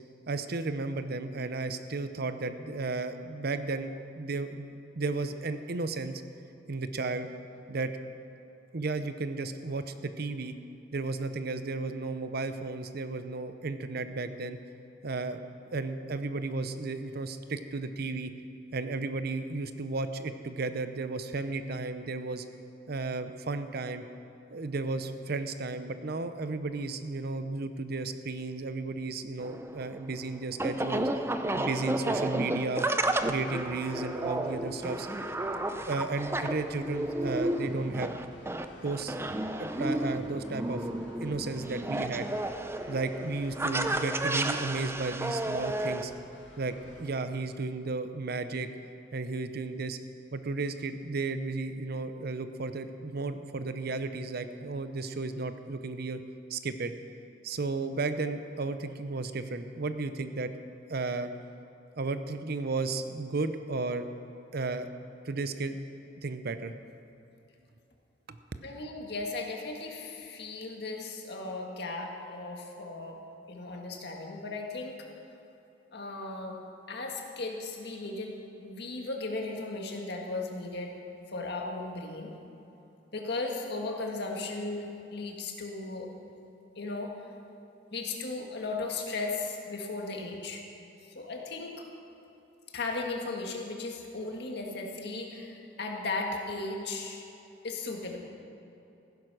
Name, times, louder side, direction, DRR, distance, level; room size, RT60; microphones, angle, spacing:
voice 1, 0.3-6.2 6.7-7.3 7.7-7.9 8.7-10.5 10.9-14.6 15.0-15.4 15.7-18.3 18.7-22.4 22.9-24.0 24.5-31.1 31.6-32.9 33.3-35.1 35.9-38.1 38.8-39.2 39.6-40.8 41.2-42.3 42.9-46.1 46.6-48.7 49.1-50.0 50.3-56.2 56.5-56.9 57.4-60.5 60.9-61.3 62.0-64.1 64.5-64.9 65.3-65.8 66.2-66.7 68.3-68.4, right 3 dB, 55° right, 10 dB, 0.7 m, -34 dB
sound 1, 29.4-46.0, right 1 dB, 15° right, 0.6 m, -32 dB
sound 2, 33.0-47.0, left 1 dB, 85° left, 2.4 m, -53 dB
voice 2, 68.6-73.2 73.5-75.1 75.9-76.6 76.9-80.9 81.3-82.3 83.1-86.1 86.8-87.1 87.9-90.6 91.1-91.9 92.7-97.2 97.6-98.2, left 3 dB, 65° left, 1 dB, 1.9 m, -36 dB
15.5 x 10.0 x 6.2 m, 2.9 s
head